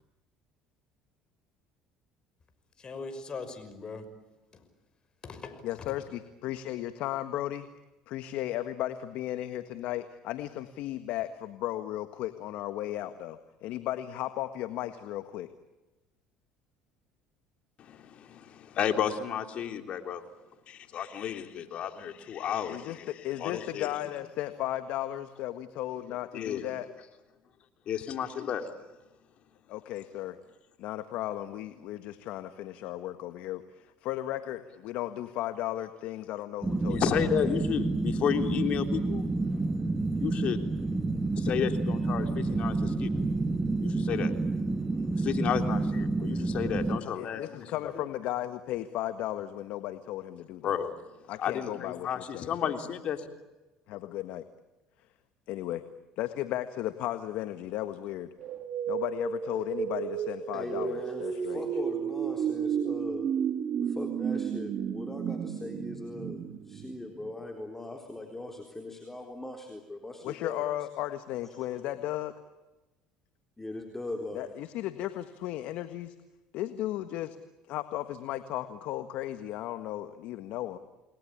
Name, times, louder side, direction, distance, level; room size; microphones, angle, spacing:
voice 1, 2.8-4.1 4.5-4.6 5.2-6.0, left 4 dB, 35° left, 5.9 m, -41 dB
voice 2, 5.6-7.7 8.1-15.5 22.7-26.9 29.7-30.4 30.8-37.5 47.1-50.8 51.3-52.7 53.9-54.4 55.5-55.8 56.2-58.3 58.9-61.7 70.2-72.3 74.3-76.1 76.5-77.4 77.7-80.8, left 13 dB, 70° left, 1.6 m, -35 dB
voice 3, 17.8-20.2 20.7-23.1 23.4-23.9 26.3-26.6 27.9-28.7 36.9-39.3 40.2-40.6 41.4-43.1 43.8-44.3 45.2-47.7 50.6-51.0 51.4-53.2, left 8 dB, 55° left, 3.5 m, -32 dB
sound 1, 36.6-47.0, right 3 dB, 15° right, 1.8 m, -29 dB
Spindown Huge, 58.4-67.3, right 7 dB, 50° right, 2.5 m, -32 dB
voice 4, 60.5-63.4 63.9-70.7 73.6-74.5, left 2 dB, 10° left, 3.9 m, -40 dB
30.0 x 21.0 x 8.7 m
supercardioid pair, 85°, 2 cm